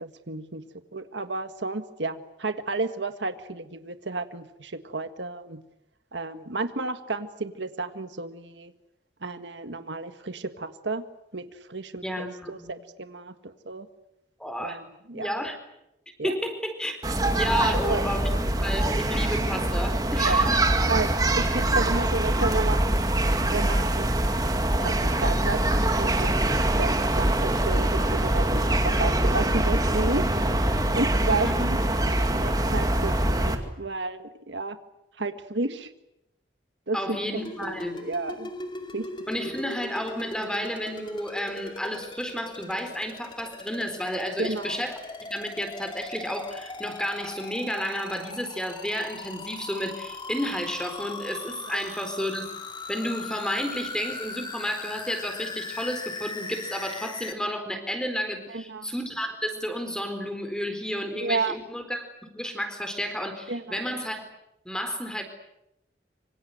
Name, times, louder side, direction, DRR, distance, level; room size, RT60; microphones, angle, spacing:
voice 1, 0.0-0.6 0.9-5.6 6.1-8.7 9.2-11.0 11.3-13.9 14.6-15.3 16.2-16.3 17.7-18.0 20.2-20.5 20.9-22.8 23.5-24.1 24.8-25.6 26.0-26.5 26.8-30.2 30.9-31.8 32.0-34.8 35.2-35.9 36.9-38.5 38.9-39.1 44.4-44.8 51.7-51.8 58.5-58.9 61.2-61.5 63.5-63.8, right 3 dB, 80° right, 9 dB, 1.7 m, -32 dB
voice 2, 12.0-12.7 14.4-14.8 15.1-15.5 16.2-17.0 17.3-18.3 18.6-20.6 31.3-31.6 36.9-37.9 39.3-45.0 45.3-52.5 52.9-64.2 64.6-65.2, equal, 5° left, 7 dB, 4.1 m, -31 dB
sound 1, 17.0-33.6, right 1 dB, 20° right, 2.2 m, -24 dB
sound 2, 37.4-57.3, left 3 dB, 25° left, 2.4 m, -39 dB
26.0 x 25.5 x 8.1 m, 0.86 s
head